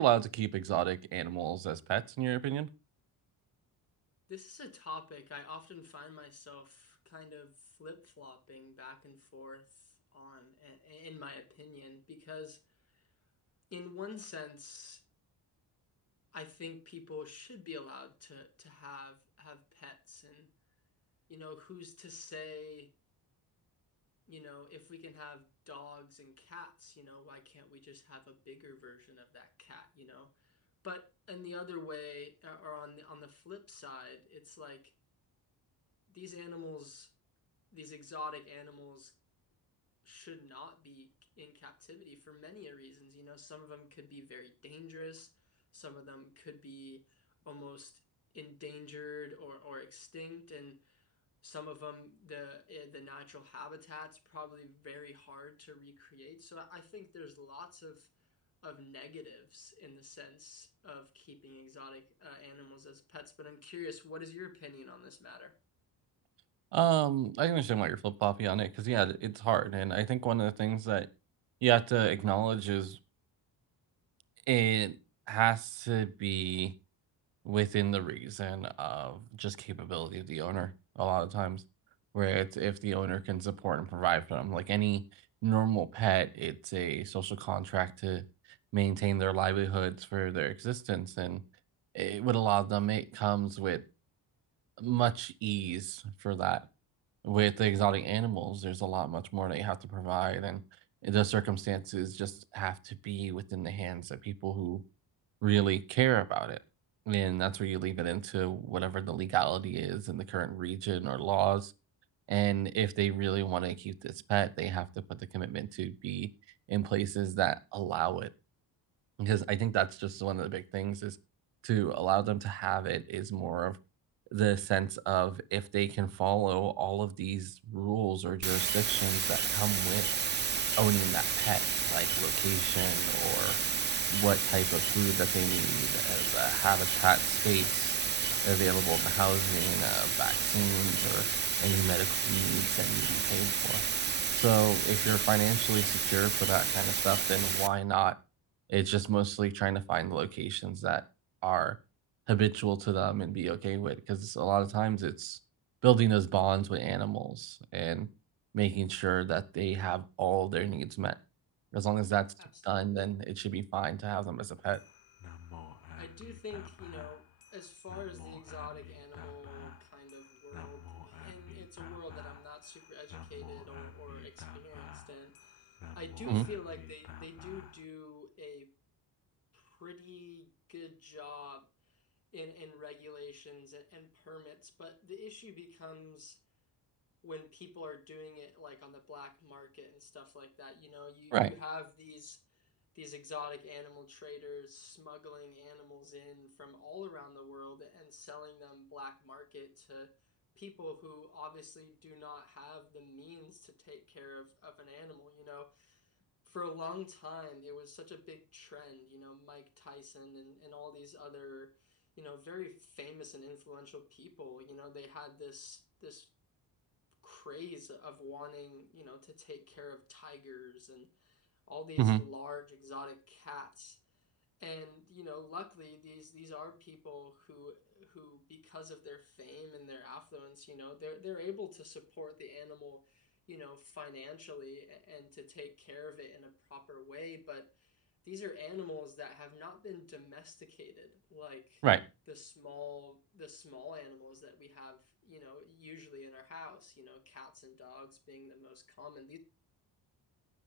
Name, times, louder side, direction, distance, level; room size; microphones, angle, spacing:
voice 1, 0.0-2.7 66.7-71.1 71.6-73.0 74.5-74.9 75.3-76.7 77.4-80.7 81.0-81.6 82.1-85.0 85.4-88.2 88.7-91.4 91.9-93.8 94.8-96.6 97.2-100.6 101.0-104.8 105.4-106.6 107.1-111.7 112.3-116.3 116.7-118.3 119.2-121.2 121.6-123.8 124.3-130.1 130.3-130.4 130.8-133.6 134.1-137.9 138.4-141.2 141.6-143.8 144.3-148.1 148.7-151.0 151.4-151.8 152.3-155.4 155.8-158.1 158.5-161.1 161.7-162.3 162.6-164.8 176.3-176.4 191.3-191.5 222.0-222.2 241.8-242.0, right 13 dB, 80° right, 0.9 m, -31 dB
voice 2, 4.3-12.6 13.7-15.0 16.3-20.5 21.3-22.9 24.3-30.6 30.8-34.8 36.1-37.1 37.7-39.1 40.0-41.1 41.4-45.3 45.7-47.0 47.5-48.0 48.3-51.0 51.4-58.1 58.6-65.5 162.4-163.1 166.0-167.2 167.5-175.7 176.0-178.7 179.5-181.7 182.3-186.4 187.2-192.4 192.9-200.1 200.6-206.0 206.5-216.3 217.2-224.0 224.6-237.9 238.2-241.8 242.3-249.4, left 5 dB, 35° left, 2.4 m, -48 dB
sound 1, 128.4-147.7, right 7 dB, 25° right, 0.5 m, -31 dB
sound 2, 164.6-177.9, left 10 dB, 55° left, 0.8 m, -50 dB
18.5 x 6.3 x 3.6 m
cardioid pair, 145°, 43 cm